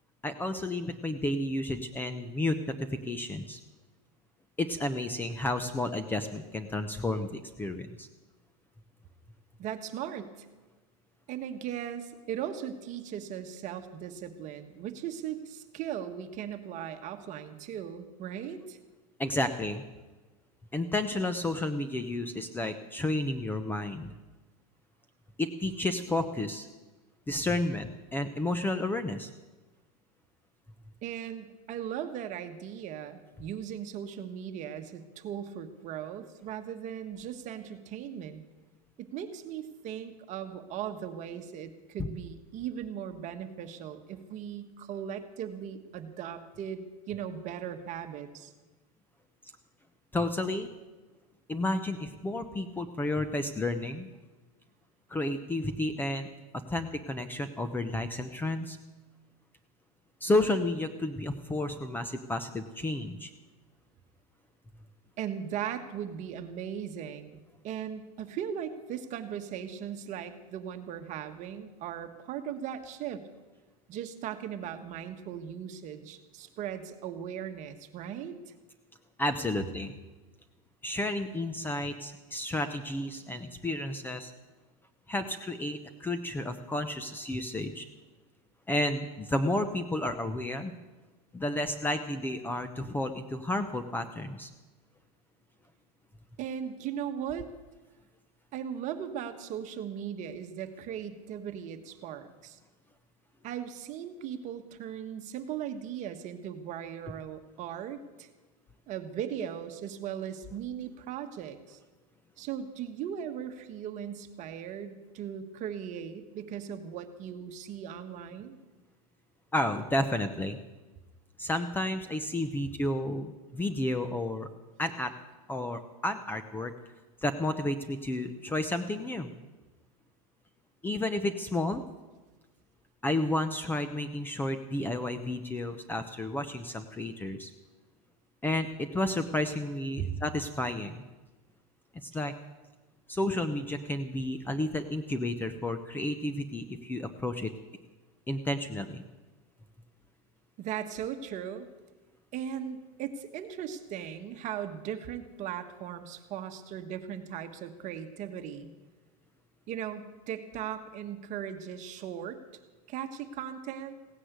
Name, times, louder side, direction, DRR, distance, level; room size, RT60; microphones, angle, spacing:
voice 1, 0.2-3.6 4.6-8.1 19.2-19.8 20.7-24.1 25.4-26.7 27.3-29.3 50.1-50.7 51.5-54.1 55.1-56.3 56.7-58.8 60.2-63.3 79.2-79.9 80.8-84.3 85.1-87.9 88.7-90.7 91.3-94.5 119.5-120.6 121.4-124.5 124.8-125.1 125.5-126.7 127.2-129.3 130.8-131.8 133.0-137.5 138.4-141.0 141.9-142.3 143.1-147.5 148.3-149.0, left 1 dB, 10° left, 9 dB, 0.8 m, -31 dB
voice 2, 9.6-10.5 11.3-18.8 31.0-38.4 39.0-48.5 65.2-67.4 67.6-73.3 73.9-78.5 96.4-97.5 98.5-102.6 103.4-108.3 108.9-111.8 112.4-118.6 140.0-140.1 150.6-151.7 152.3-158.7 159.7-162.4 162.9-163.9, right 9 dB, 35° right, 7 dB, 1.4 m, -38 dB
16.5 x 9.9 x 8.1 m, 1.2 s
supercardioid pair, 130°, 20 cm